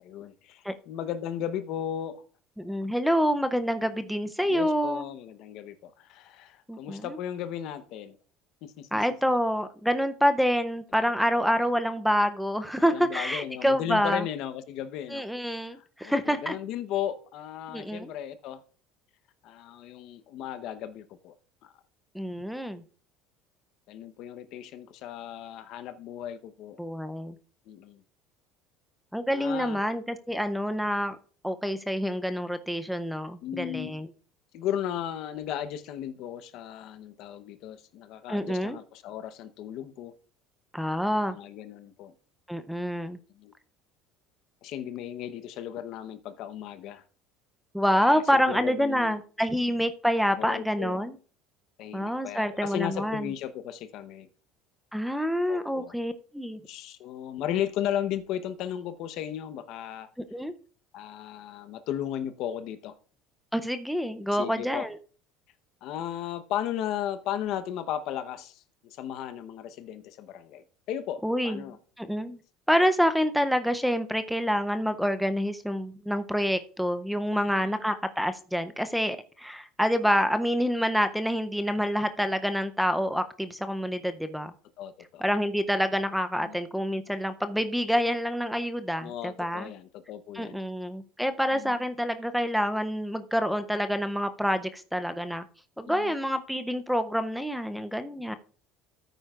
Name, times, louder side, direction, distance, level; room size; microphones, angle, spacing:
voice 1, 0.0-2.2 4.5-8.2 8.6-8.9 9.3-9.4 10.9-11.0 11.6-11.7 12.8-15.2 15.7-18.6 19.4-21.3 21.6-21.7 23.9-26.8 27.7-28.0 29.3-29.8 33.4-33.9 34.5-40.1 41.2-42.1 43.3-43.5 44.6-47.0 47.9-49.1 50.4-51.0 51.8-54.3 55.5-55.9 56.7-60.1 60.9-62.9 64.3-64.9 65.8-71.8 77.3-77.7 84.8-85.3 86.4-86.6 89.0-90.6 91.5-91.8 95.8-96.1, left 10 dB, 55° left, 0.8 m, -35 dB
voice 2, 2.6-5.0 6.7-7.2 8.9-14.3 15.1-16.6 17.7-18.1 22.1-22.8 26.8-27.4 29.1-31.2 31.4-34.1 38.3-38.8 40.7-41.4 42.5-43.2 47.7-51.2 51.9-53.3 54.9-56.6 60.3-60.5 63.5-65.0 71.2-72.4 72.7-84.5 85.2-89.7 90.3-95.4 95.8-98.4, equal, ahead, 0.5 m, -27 dB
13.0 x 9.1 x 2.4 m
cardioid pair, 150°, 0 cm